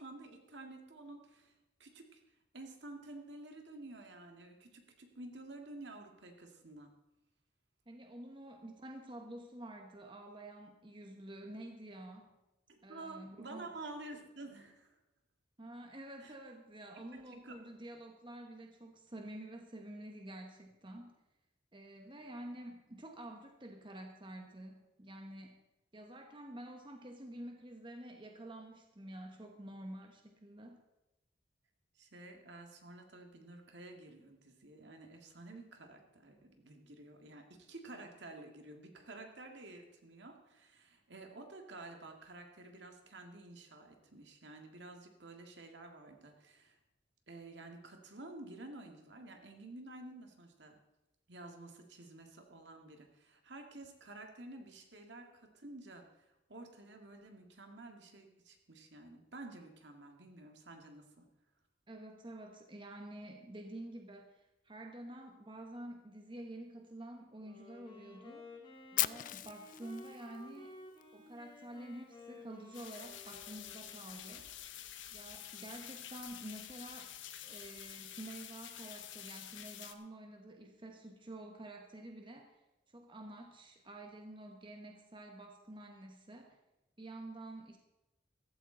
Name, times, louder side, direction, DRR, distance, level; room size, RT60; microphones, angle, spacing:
voice 1, 0.0-1.5 1.8-2.2 2.5-6.9 12.7-15.0 16.2-16.3 17.1-17.7 32.0-46.8 47.3-50.8 51.3-61.3, right 2 dB, 65° right, 4 dB, 2.0 m, -51 dB
voice 2, 7.9-12.4 12.8-13.7 15.6-21.2 21.7-25.6 25.9-30.8 61.9-68.4 68.9-70.8 71.1-74.5 75.1-77.2 77.4-82.6 82.9-86.6 87.0-87.8, right 1 dB, 25° right, 3 dB, 1.2 m, -49 dB
Wind instrument woodwind instrument, 67.4-74.2, left 2 dB, 25° left, 3.2 m, -55 dB
Fire, 69.0-71.0, left 15 dB, 45° left, 0.4 m, -37 dB
sound 1, 72.7-79.9, left 11 dB, 85° left, 1.0 m, -49 dB
15.0 x 13.5 x 3.9 m, 0.94 s
head